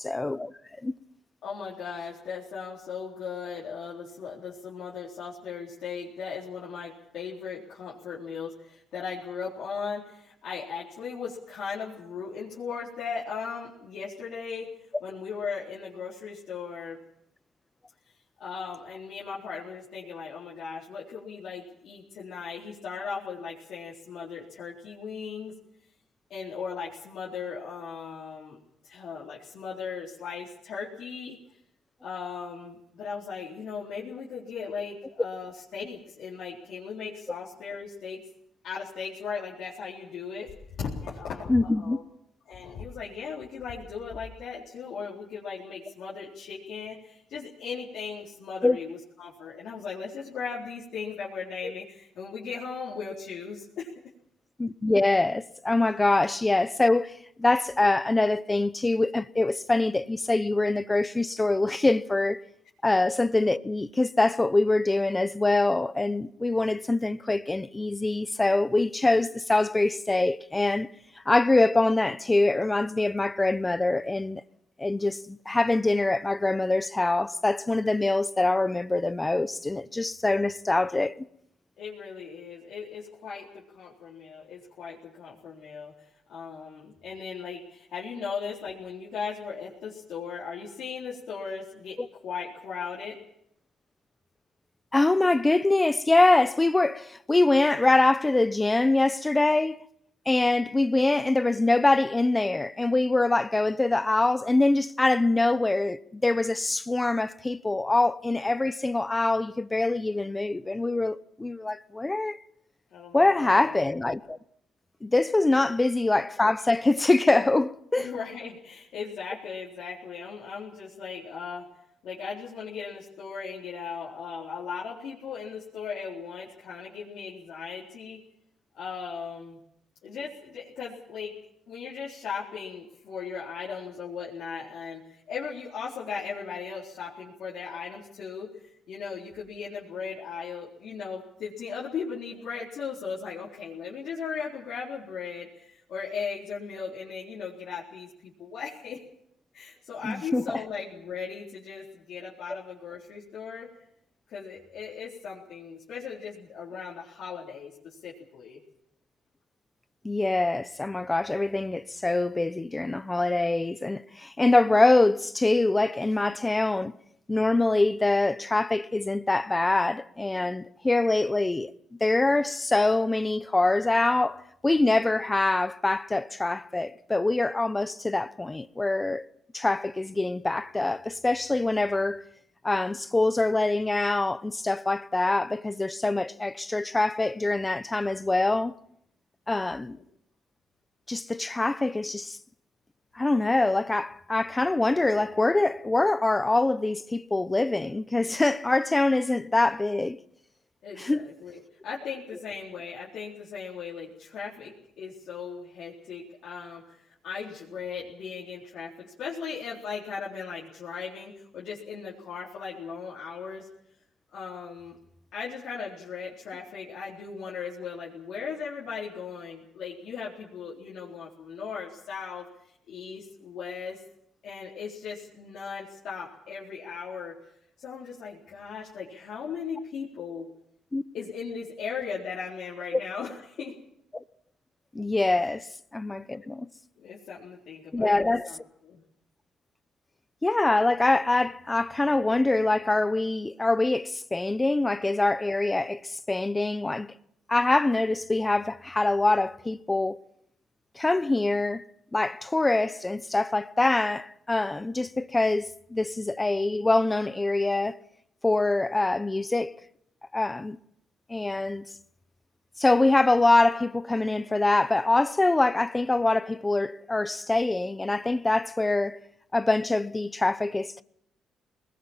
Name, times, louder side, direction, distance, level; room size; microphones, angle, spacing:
voice 1, 0.0-0.5 0.8-0.9 41.5-42.0 48.6-48.8 54.6-57.1 57.4-62.4 62.8-70.9 71.3-74.4 74.8-81.2 94.9-99.8 100.3-112.4 113.1-114.4 115.0-118.1 150.0-150.6 160.0-166.9 167.3-171.7 172.0-179.3 179.5-182.2 182.6-188.7 189.5-190.0 191.1-192.4 193.1-200.2 201.0-201.2 230.9-231.0 232.9-233.0 234.1-234.2 234.9-235.7 235.9-236.7 237.9-238.6 240.4-247.1 247.5-250.2 251.0-251.8 252.1-258.0 258.4-259.8 260.3-260.8 261.3-261.8 262.8-269.2 269.5-271.0, left 2 dB, 20° left, 0.9 m, -24 dB
voice 2, 1.4-14.7 15.0-17.0 18.4-25.5 26.3-31.4 32.0-38.2 38.6-40.5 40.8-42.0 42.5-53.9 81.8-93.2 112.9-113.8 115.5-115.6 117.9-121.7 122.0-128.2 128.8-129.6 130.0-131.3 131.7-138.5 138.9-149.0 149.5-153.7 154.3-158.6 200.8-207.0 207.2-213.6 214.3-215.0 215.3-222.5 222.9-224.0 224.4-227.4 227.8-230.5 231.1-233.7 236.4-236.5 237.0-239.0, left 6 dB, 70° left, 4.1 m, -37 dB
21.5 x 20.5 x 7.4 m
cardioid pair, 90°, 0 cm